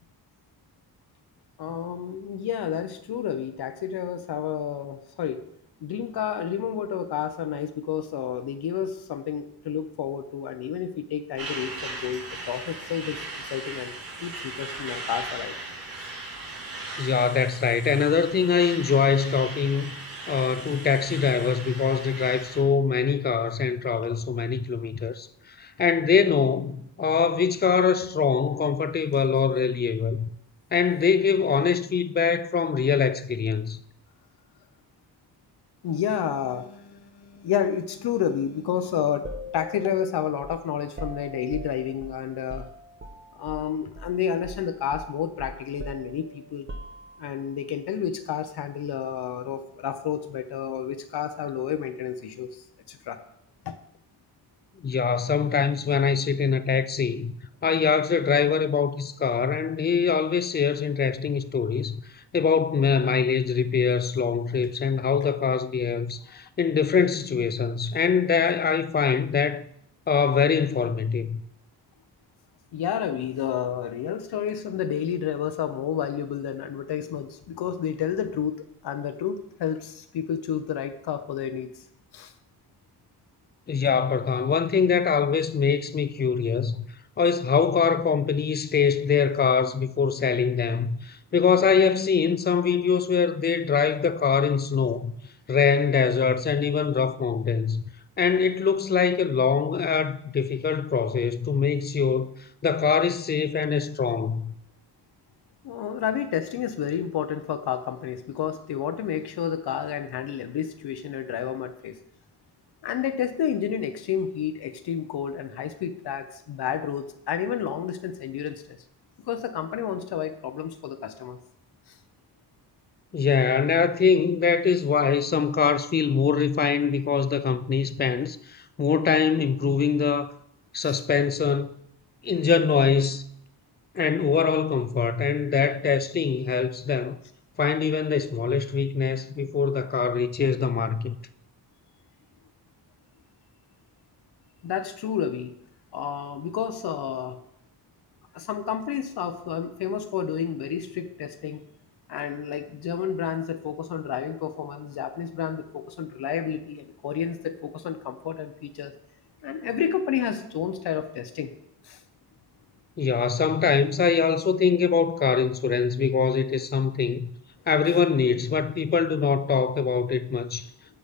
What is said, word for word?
Um, yeah, that's true, Ravi. Taxi drivers have a sorry. Dream car, dream about our cars are nice because uh, they give us something to look forward to, and even if we take time to reach that goal, the process itself is exciting and keeps interest in our cars alive. Yeah, that's right. Another thing I enjoy is talking uh, to taxi drivers because they drive so many cars and travel so many kilometers, and they know uh, which car is strong, comfortable, or reliable, and they give honest feedback from real experience. Yeah, yeah, it's true, Ravi, because uh, taxi drivers have a lot of knowledge from their daily driving, and uh, um, and they understand the cars more practically than many people, and they can tell which cars handle uh, rough, rough roads better or which cars have lower maintenance issues, et cetera. Yeah, sometimes when I sit in a taxi, I ask the driver about his car, and he always shares interesting stories about mi- mileage, repairs, long trips, and how the car behaves in different situations. And that I find that uh, very informative. Yeah, Ravi, the real stories from the daily drivers are more valuable than advertisements because they tell the truth, and the truth helps people choose the right car for their needs. Yeah, Pradhan. One thing that always makes me curious is how car companies test their cars before selling them. Because I have seen some videos where they drive the car in snow, rain, deserts, and even rough mountains. And it looks like a long and difficult process to make sure the car is safe and strong. Uh, Ravi, testing is very important for car companies because they want to make sure the car can handle every situation a driver might face. And they test the engine in extreme heat, extreme cold, and high speed tracks, bad roads, and even long distance endurance tests because the company wants to avoid problems for the customers. Yeah, and I think that is why some cars feel more refined because the company spends more time improving the suspension, engine noise, and overall comfort, and that testing helps them find even the smallest weakness before the car reaches the market. That's true, Ravi. Uh, because uh, some companies are fam- famous for doing very strict testing, and like German brands that focus on driving performance, Japanese brands that focus on reliability, and Koreans that focus on comfort and features. And every company has its own style of testing. Yeah, sometimes I also think about car insurance because it is something everyone needs, but people do not talk about it much.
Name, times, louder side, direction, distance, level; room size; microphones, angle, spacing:
voice 1, 1.6-5.4 5.8-15.5 16.0-16.1 20.7-20.8 35.8-39.3 39.5-42.7 43.3-46.7 47.2-53.2 53.7-53.8 72.7-81.8 82.1-82.3 105.6-112.0 112.8-118.8 119.3-121.4 121.9-122.0 130.8-131.0 144.6-145.5 145.9-147.4 148.3-151.6 152.1-158.9 159.4-161.5 161.8-162.0, left 9 dB, 75° left, 0.7 m, -30 dB
Truck, 11.4-22.6, right 2 dB, 60° right, 2.7 m, -38 dB
voice 2, 17.0-19.9 20.3-30.3 30.7-33.8 54.8-57.3 57.6-62.0 62.3-69.6 70.1-71.4 83.7-86.9 87.2-95.1 95.5-97.8 98.2-102.3 102.6-104.5 123.1-130.3 130.7-131.7 132.2-133.2 133.9-137.2 137.6-141.2 163.0-167.3 167.7-170.7, left 6 dB, 25° left, 0.3 m, -23 dB
sound 1, 39.2-43.7 44.0-44.2 44.4-47.4, equal, 30° right, 1.0 m, -41 dB
10.5 x 6.8 x 3.6 m
wide cardioid pair, 135°, 39 cm